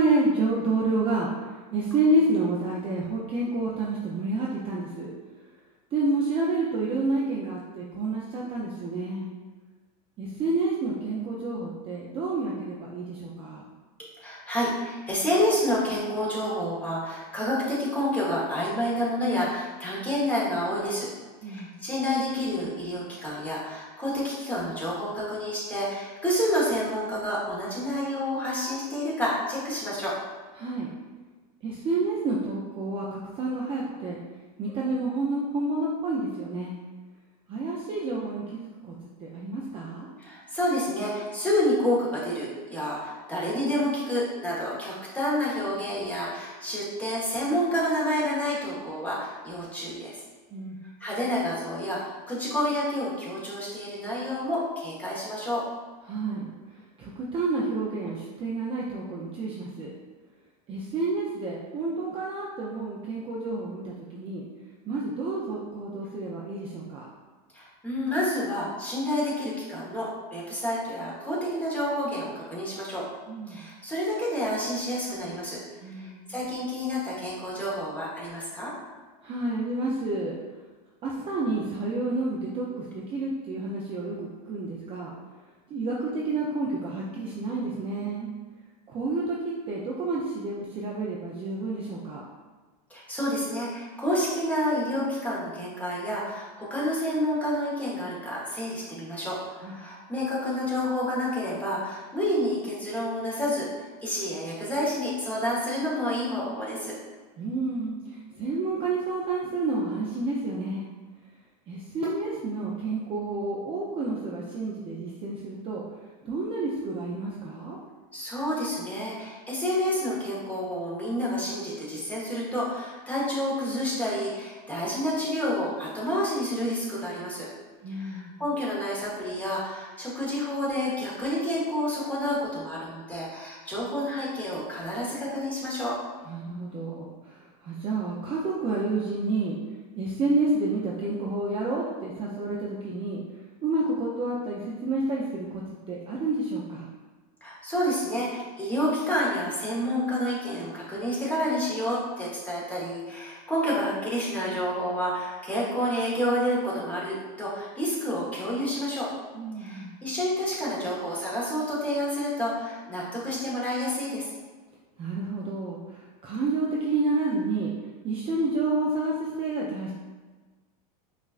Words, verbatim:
年同僚が エスエヌエス の話題で健康を楽しく盛り上がっていたんです。でも調べるといろんな意見があって混乱しちゃったんですよね。 エスエヌエス の健康情報ってどう見分ければいいでしょうか？はい、エスエヌエス の健康情報は科学的根拠が曖昧なものや単見内が多いです。うん、信頼できる医療機関や公的機関の情報を確認して、複数の専門家が同じ内容を発信しているかチェックしましょう。はい、エスエヌエス の投稿は拡散が早くて見た目も本物本物っぽいんですよね。怪しい情報に気づくコツってありますか？そうですね。すぐに効果が出るや誰にでも効くなど極端な表現や出典、専門家の名前がない投稿は要注意です。うん、派手な画像や口コミだけを強調している内容も警戒しましょう。はい、極端な表現や出典がない投稿に注意します。エスエヌエス で本当かなって思う健康情報を見たときに、まずどう行動すればいいでしょうか？うん、まずは信頼できる機関のウェブサイトや公的な情報源を確認しましょう。うん、それだけで安心しやすくなります。うん、最近気になった健康情報はありますか？はい、あります。朝に白湯を飲むデトックスできるっていう話をよく聞くんですが、医学的な根拠がはっきりしないんですね。こういう時ってどこまで調べれば十分でしょうか？そうですね。公式な医療機関の見解や他の専門家の意見があるか整理してみましょう。明確な情報がなければ無理に結論を出さず、医師や薬剤師に相談するのもいい方法です。うん、専門家に相談するのは安心ですよね。 エスエヌエス の健康法を多くの人が信じて実践するとどんなリスクがありますか？そうですね。 エスエヌエス の健康法をみんなが信じて実践すると体調を崩したり大事な治療を後回しにするリスクがあります。うん、根拠のないサプリや食事法で逆に健康を損なうこともあるので、情報の背景を必ず確認しましょう。なるほど。あじゃあ家族や友人に エスエヌエス で見た健康法をやろうって誘われた時にうまく断ったり説明したりするコツってあるんでしょうか？そうですね。医療機関や専門家の意見を確認してからにしようって伝えたり、根拠がはっきりしない情報は健康に影響が出ることもあるとリスクを共有しましょう。うん、一緒に確かな情報を探そうと提案すると納得してもらいやすいです。なるほど。感情的にならずに一緒に情報を探す姿勢が大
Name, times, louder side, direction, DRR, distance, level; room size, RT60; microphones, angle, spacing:
voice 1, 0.0-5.1 5.9-9.3 10.2-13.6 21.4-21.7 30.6-30.9 31.6-34.2 34.6-36.8 37.5-38.9 39.2-40.1 50.5-50.8 56.1-56.5 57.0-59.9 60.7-64.4 64.9-67.0 73.3-73.7 75.8-76.4 79.2-80.4 81.0-85.1 85.7-88.3 88.9-92.3 99.6-99.8 107.4-110.8 111.7-115.8 116.2-117.8 127.8-128.4 136.3-139.6 140.0-143.2 143.6-146.9 159.3-159.9 165.0-167.7 168.0-169.9, right 2 dB, 25° right, -4 dB, 0.4 m, -29 dB
voice 2, 14.2-21.1 21.4-30.1 40.2-50.2 51.0-55.6 67.5-73.0 73.5-75.6 76.0-78.7 92.9-103.7 104.0-106.9 118.1-127.5 127.9-136.0 147.4-159.1 159.6-164.2, left 1 dB, 5° left, -7 dB, 1.2 m, -29 dB
5.2 x 2.5 x 2.4 m, 1.3 s
supercardioid pair, 130°, 21 cm